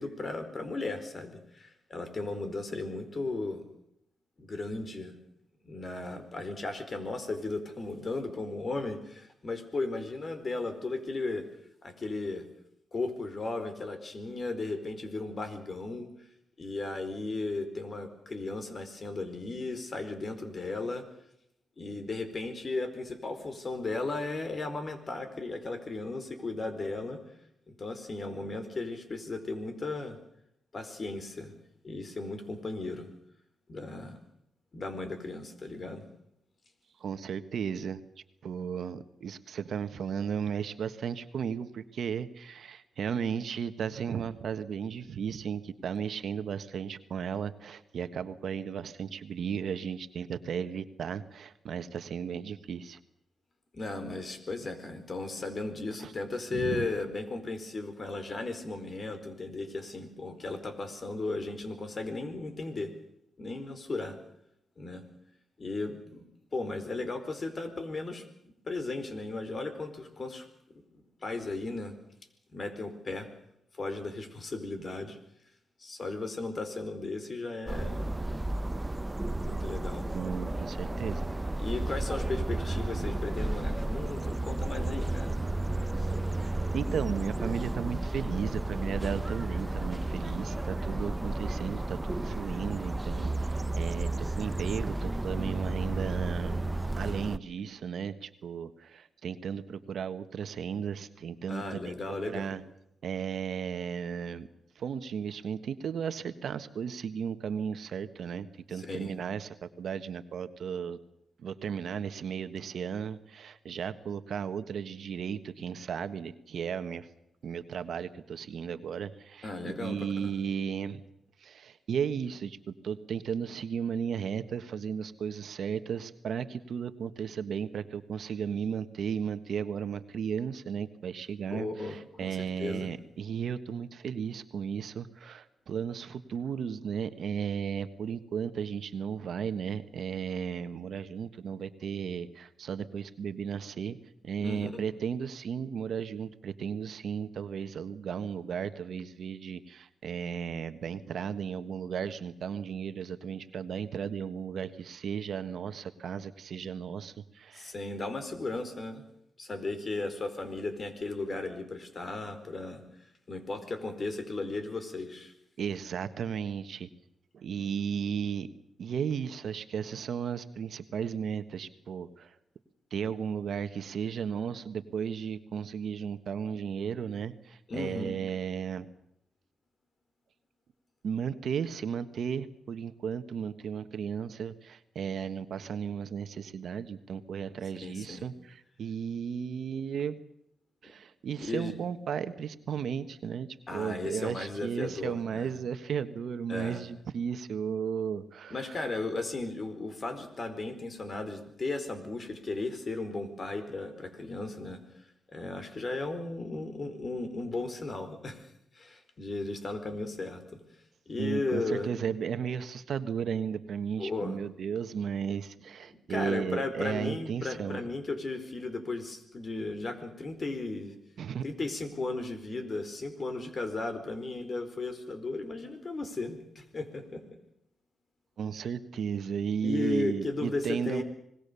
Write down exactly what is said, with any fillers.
para para mulher, sabe? Ela tem uma mudança ali muito grande. Na... A gente acha que a nossa vida está mudando como homem, mas, pô, imagina dela, todo aquele, aquele corpo jovem que ela tinha, de repente vira um barrigão, e aí tem uma criança nascendo ali, sai de dentro dela, e de repente a principal função dela é, é amamentar aquela criança e cuidar dela. Então, assim, é um momento que a gente precisa ter muita paciência e ser muito companheiro da, da mãe da criança, tá ligado? Com certeza. Tipo, isso que você tá me falando mexe bastante comigo, porque realmente tá sendo uma fase bem difícil, em que tá mexendo bastante com ela e acaba ocorrendo bastante briga, a gente tenta até evitar, mas tá sendo bem difícil. Não, mas pois é, cara. Então, sabendo disso, tenta ser bem compreensivo com ela já nesse momento, entender que assim, pô, o que ela tá passando a gente não consegue nem entender, nem mensurar, né? E, pô, mas é legal que você tá pelo menos presente, né? Olha quantos, quantos pais aí, né, metem o pé, fogem da responsabilidade. Só de você não estar sendo um desses já é muito legal. Com certeza. E quais são as perspectivas? Vocês pretendem morar juntos? Conta mais aí, cara. Então, minha família tá muito feliz, a família dela também tá muito feliz, tá tudo acontecendo, tá tudo fluindo, então, é, tô com emprego, tô também uma renda além disso, né, tipo, tentando procurar outras rendas, tentando Ah, também legal, legal. procurar é, fontes de investimento, tentando acertar as coisas, seguir um caminho certo, né, tentando Sim. terminar essa faculdade na qual eu tô vou terminar nesse meio desse ano, já colocar outra de direito, quem sabe, né, que é o meu, meu trabalho que eu tô seguindo agora. Ah, legal, bacana. E, e é isso, tipo, tô tentando seguir uma linha reta, fazendo as coisas certas para que tudo aconteça bem, para que eu consiga me manter e manter agora uma criança, né, que vai chegar. Oh, com certeza. É, e eu tô muito feliz com isso. Planos futuros, né? É, por enquanto a gente não vai, né? é, morar junto, não vai ter só depois que o bebê nascer. É, Uhum. pretendo sim morar junto, pretendo sim, talvez alugar um lugar, talvez ver de é, dar entrada em algum lugar, juntar um dinheiro exatamente para dar entrada em algum lugar que seja a nossa casa, que seja nosso. Sem dar uma segurança, né? Saber que a sua família tem aquele lugar ali para estar, para não importa o que aconteça, aquilo ali é de vocês. Exatamente. E, e é isso, acho que essas são as principais metas, tipo, ter algum lugar que seja nosso depois de conseguir juntar um dinheiro, né? Uhum. É, manter, se manter por enquanto, manter uma criança, é, não passar nenhuma necessidade, então correr atrás Sim, disso sim. e, e ser um E, bom pai, principalmente, né? Tipo, ah, esse eu é o mais acho que esse é o desafiador, mais cara. desafiador, o mais É. difícil. Mas, cara, eu- assim, o, o fato de estar bem intencionado, de ter essa busca de querer ser um bom pai para a criança, né? é, acho que já é um, um, um- um bom sinal de, de estar no caminho certo. E, Sim, com certeza é, é meio assustador ainda pra mim, tipo, meu pô, Deus, mas cara, pra, é, pra é a mim, pra, pra intenção. mim que eu tive filho depois de, já com trinta e, trinta e cinco anos de vida, cinco anos de casado, pra mim ainda foi assustador. Imagina pra você. Com certeza. E que E, e dúvidas você tendo tem?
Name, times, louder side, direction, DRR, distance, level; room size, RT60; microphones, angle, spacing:
voice 1, 0.0-3.6 4.4-5.2 5.6-11.4 11.8-12.5 12.9-16.1 16.6-21.1 21.8-27.2 27.7-30.2 30.7-31.5 31.8-33.1 33.7-34.2 34.7-36.0 53.7-62.9 63.4-64.2 64.8-65.1 65.6-68.2 68.6-70.5 70.9-72.0 72.5-73.3 73.7-75.2 75.8-78.0 79.4-80.1 81.6-85.4 101.5-102.5 108.7-109.2 119.4-120.4 131.5-132.9 144.4-144.7 157.5-159.0 159.4-162.8 163.3-165.3 177.7-178.2 187.8-188.3 191.4-191.7 193.7-195.5 196.5-196.8 198.5-204.8 205.3-208.4 208.7-210.6 211.1-211.9 214.0-214.4 215.9-220.9 221.4-227.4 229.6-231.0, left 3 dB, 40° left, 9 dB, 4.6 m, -36 dB
voice 2, 37.0-38.0 38.4-53.0 56.0-56.1 56.5-56.9 80.1-81.3 86.4-96.6 97.0-102.6 103.0-104.5 104.8-111.0 111.4-117.1 117.4-121.0 121.4-144.0 144.2-157.7 165.6-166.9 167.3-168.5 168.8-172.3 172.9-178.8 181.0-190.2 190.8-198.8 211.2-217.8 221.2-221.4 228.4-231.0, right 7 dB, 70° right, 10 dB, 1.4 m, -35 dB
sound 1, 77.7-97.4, right 2 dB, 15° right, 0.8 m, -32 dB
26.0 x 20.0 x 7.0 m, 0.77 s
cardioid pair, 75°, 0 cm